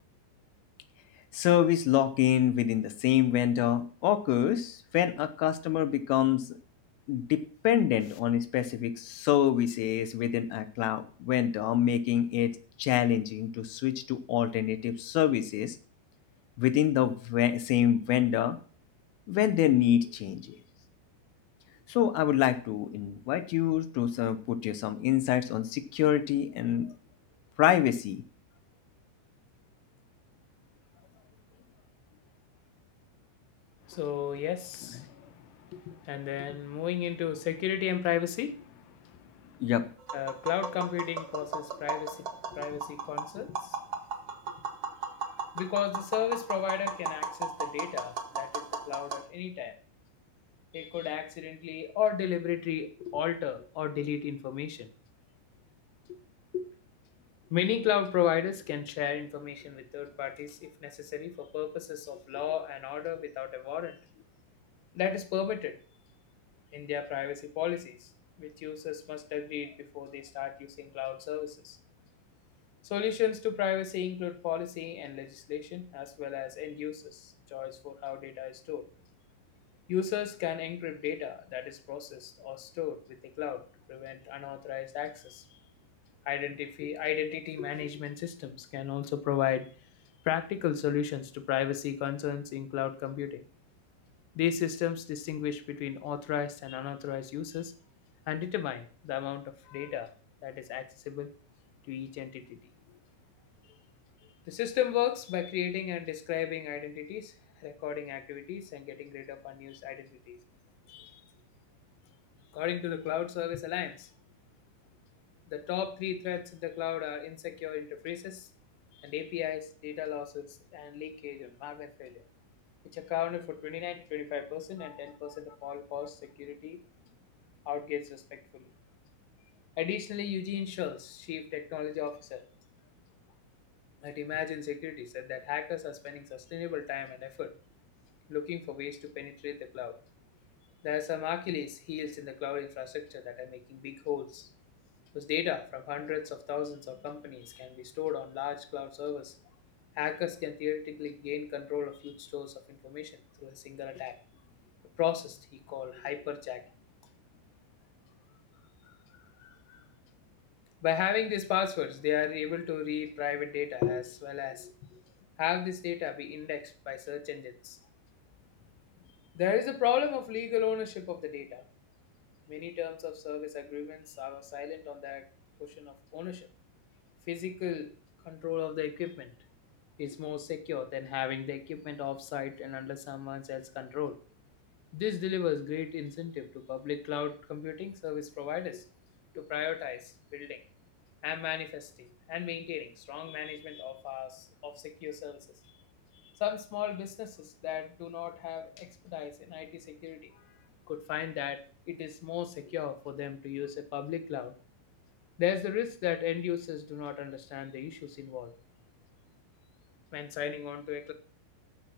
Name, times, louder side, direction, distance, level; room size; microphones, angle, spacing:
voice 1, 1.3-6.5 7.1-12.5 12.8-15.8 16.6-18.6 19.3-20.6 21.9-26.9 27.6-28.2 39.6-39.9 110.9-111.0, left 12 dB, 85° left, 3.5 m, -26 dB
voice 2, 33.8-39.6 40.1-43.8 45.0-49.8 50.7-54.9 56.5-56.7 57.5-64.0 64.9-65.8 66.7-68.1 68.4-71.8 72.8-78.9 79.9-85.4 86.3-89.7 90.2-93.4 94.4-97.7 98.3-100.1 100.4-101.3 101.9-102.6 104.5-107.3 107.6-110.4 110.9-111.2 112.5-114.1 115.5-118.5 119.0-122.2 122.9-126.8 127.7-128.7 129.8-132.4 134.0-137.5 138.3-140.0 140.8-144.5 145.1-149.4 150.0-154.2 155.0-156.6 159.4-159.8 160.8-165.0 165.4-167.8 169.4-171.6 172.5-175.3 175.6-176.5 177.3-177.9 178.3-179.3 180.0-184.2 184.9-188.8 189.3-190.6 191.2-195.4 196.4-200.5 200.9-204.5 205.4-208.5 210.1-211.1, left 11 dB, 70° left, 3.1 m, -35 dB
Tap, 40.0-49.2, right 5 dB, 55° right, 1.7 m, -36 dB
15.5 x 7.4 x 5.9 m
omnidirectional pair, 5.7 m